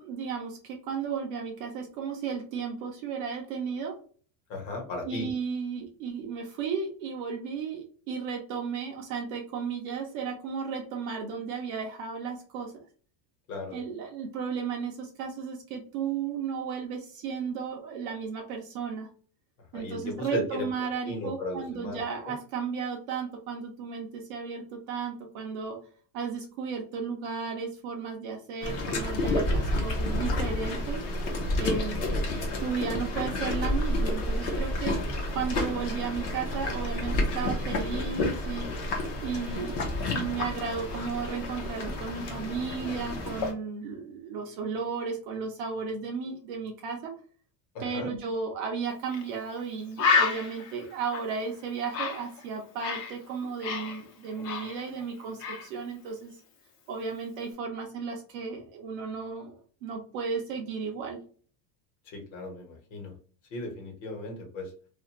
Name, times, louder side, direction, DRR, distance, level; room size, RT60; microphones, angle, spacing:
voice 1, 0.0-3.9 5.1-12.7 13.7-19.1 19.7-25.8 26.1-31.0 31.6-32.3 32.6-38.7 39.2-47.1 47.8-56.4 56.9-61.2, right 5 dB, 40° right, 1 dB, 0.4 m, -34 dB
voice 2, 4.5-5.3 13.5-13.8 19.7-22.4 47.7-48.1 62.0-63.1 63.5-64.7, left 2 dB, 55° left, 2 dB, 1.2 m, -36 dB
sound 1, 28.6-43.5, left 1 dB, 35° left, 0.5 m, -30 dB
Bird, 49.1-49.3 49.6-49.7 50.0-53.2 53.4-55.1 55.4-55.7, left 5 dB, 75° left, 0.9 m, -29 dB
2.5 x 2.4 x 2.9 m, 0.43 s
cardioid pair, 180°, 43 cm